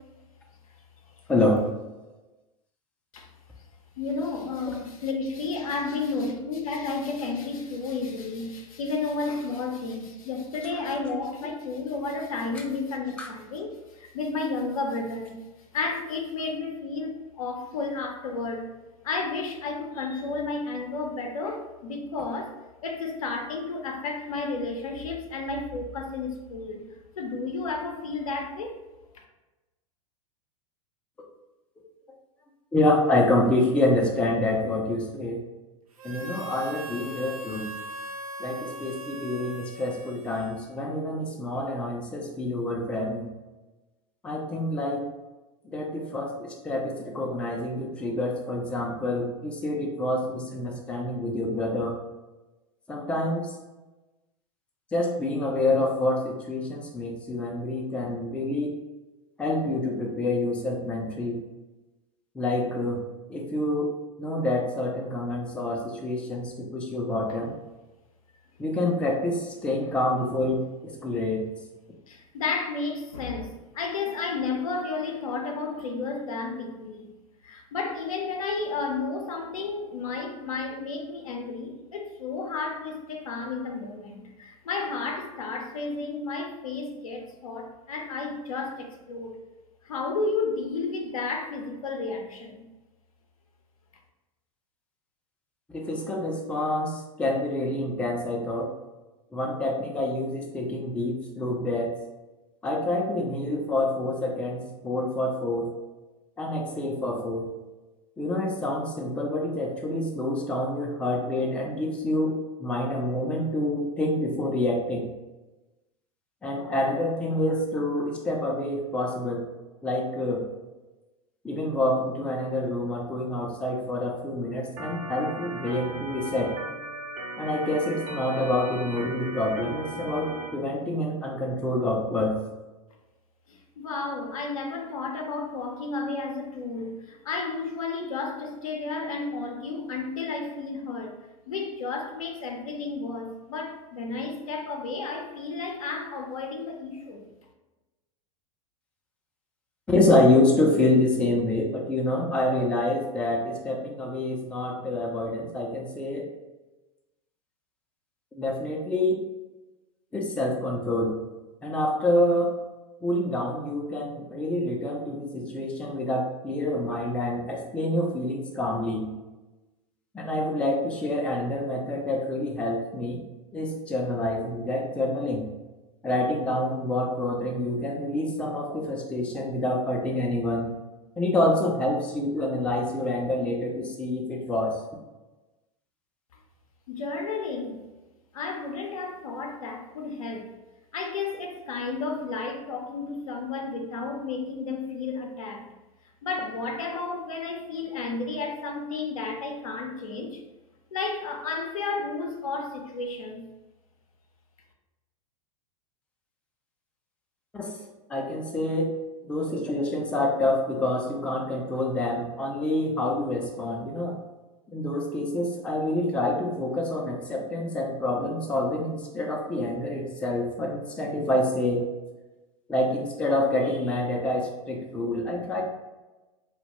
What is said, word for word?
Hello. You know, uh, lately I've been noticing that I get angry so easily, even over small things. Yesterday I lost my cool over a tiny misunderstanding with my younger brother, and it made me feel awful afterward. I wish I could control my anger better because it's starting to affect my relationships and my focus in school. So, do you ever feel that way? Yeah, I completely understand that what you say. And you know, I have been there too. Like especially during stressful times when even small annoyances feel overwhelming. I think like that the first step is recognizing the triggers. For example, you said it was misunderstanding with your brother. Sometimes just being aware of what situations makes you angry can really help you to prepare yourself mentally. Like uh, if you know that certain comments or situations to push your bottom, you can practice staying calm before it escalates. That makes sense. I guess I never really thought about triggers that deeply. But even when I uh, know something might might make me angry, it's so hard to stay calm in the moment. My heart starts racing, my face gets hot, and I just explode. How do you deal with that physical reaction? The physical response can be really intense, I thought. One technique I use is taking deep, slow breaths. I try to inhale for four seconds, hold for four, and exhale for four. You know, it sounds simple, but it actually slows down your heart rate and gives you mind a moment to think before reacting. And another thing is to step away if possible, like uh, even walking to another room or going outside for a few minutes can help your brain to reset. And I guess it's not about ignoring the problem, it's about preventing an uncontrolled outburst. Wow, I never thought about walking away as a tool. I usually just stay there and argue until I feel hurt, which just makes everything worse. But when I step away, I feel like I'm avoiding the issue. Yes, I used to feel the same way, but you know, I realized that stepping away is not uh, avoidance. I can say definitely it's self control. And after cooling down, you can really return to the situation with a clearer mind and explain your feelings calmly. And I would like to share another method that really helps me is journalizing, like journaling. Writing down what bothering you can release some of the frustration without hurting anyone. And it also helps you to analyze your anger later to see if it was. Journaling. I wouldn't have thought that could help. I guess it's kind of like talking to someone without making them feel attacked. But what about when I feel angry at something that I can't change? Like uh, unfair rules or situations. Yes, I can say those situations are tough because you can't control them, only how you respond. You know, in those cases, I really try to focus on acceptance and problem solving instead of the anger itself. For instance, if I say, like, instead of getting mad at a strict rule, I try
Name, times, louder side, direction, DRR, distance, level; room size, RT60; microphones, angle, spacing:
voice 1, 1.3-1.6 12.6-12.7 13.2-13.3 32.7-35.4 36.0-37.7 38.4-43.3 44.2-45.1 45.7-51.9 52.9-53.5 54.9-58.7 59.4-61.4 62.4-63.0 63.3-63.9 64.2-67.5 68.6-71.4 95.7-98.7 99.3-101.9 102.6-105.7 106.4-107.5 108.2-115.1 116.4-119.5 119.8-120.5 121.4-126.6 127.4-132.4 149.9-156.3 158.3-159.2 160.1-161.2 161.6-162.5 163.0-169.1 170.1-173.2 173.5-175.5 176.0-180.7 181.2-184.7 207.5-207.8 208.1-208.9 209.2-214.1 214.7-221.8 222.7-225.6, left 1 dB, 5° left, 0 dB, 0.3 m, -27 dB
voice 2, 4.0-15.4 15.7-18.7 19.0-22.5 22.8-26.8 27.2-28.7 69.8-70.0 72.1-77.1 77.4-89.4 89.8-92.7 133.5-141.2 141.5-147.3 186.9-187.9 188.3-190.5 190.9-195.7 196.2-200.4 200.9-203.5, left 4 dB, 75° left, 2 dB, 0.5 m, -32 dB
Harmonica, 36.0-40.8, right 1 dB, 80° right, 0.4 m, -40 dB
Organ, 124.8-130.5, right 2 dB, 55° right, 0.8 m, -37 dB
2.1 x 2.1 x 2.8 m, 1.1 s
figure-of-eight pair, 90°, 18 cm